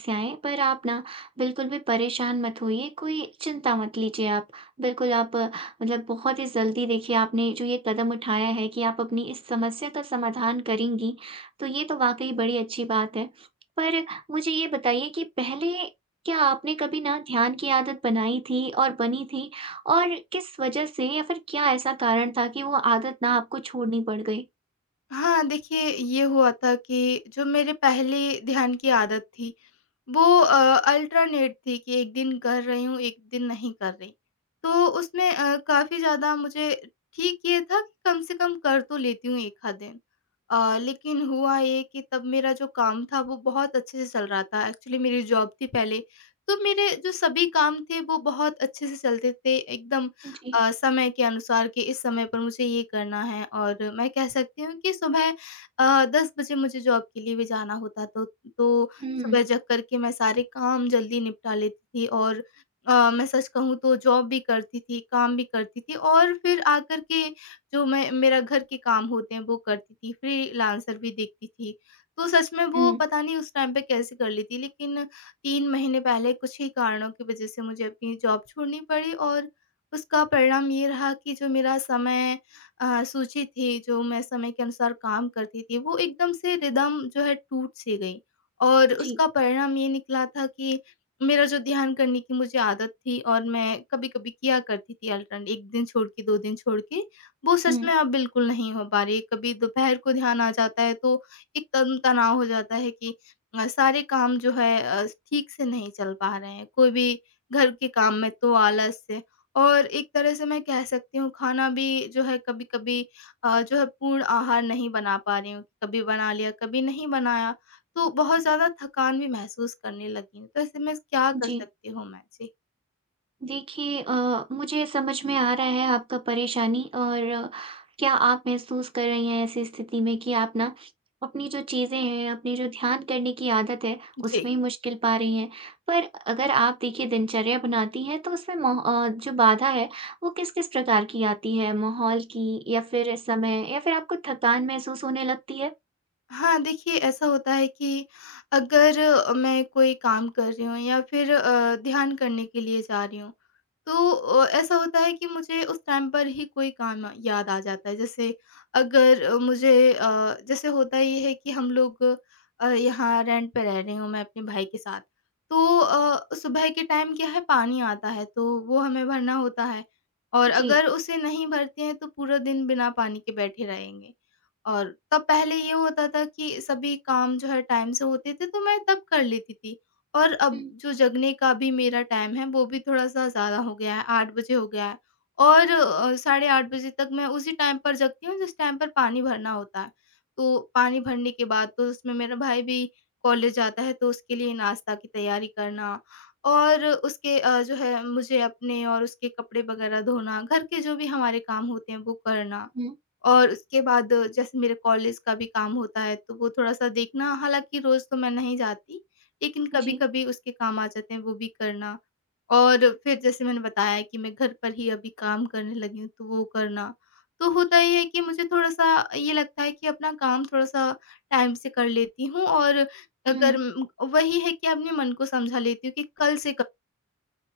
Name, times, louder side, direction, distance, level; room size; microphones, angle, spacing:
voice 1, 0.0-13.3 13.8-15.9 16.3-24.5 50.2-50.6 59.0-59.4 72.7-73.0 89.0-89.2 97.7-97.9 121.3-121.6 123.4-130.9 131.2-145.7 170.6-170.8 180.5-180.7 202.8-203.0 209.7-210.0 223.3-223.6, right 3 dB, 25° right, 0.6 m, -26 dB
voice 2, 25.1-29.5 30.1-34.1 34.6-36.8 37.2-40.0 40.5-46.0 46.5-58.3 58.6-58.9 59.2-62.4 62.9-71.3 71.6-71.7 72.2-79.5 79.9-82.4 82.8-88.2 88.6-90.8 91.2-97.0 97.4-101.2 101.7-103.1 103.5-107.2 107.5-109.2 109.5-117.5 118.0-121.5 121.8-122.5 134.3-134.5 146.3-153.3 153.9-158.3 158.7-162.2 162.6-165.0 165.5-169.8 170.3-174.1 174.6-179.7 180.1-185.0 185.4-189.9 190.4-192.9 193.2-202.7 203.2-209.0 209.4-210.3 210.6-212.0 212.5-216.9 217.4-220.9 221.3-226.6, left 5 dB, 70° left, 0.6 m, -24 dB
5.7 x 2.8 x 2.5 m
head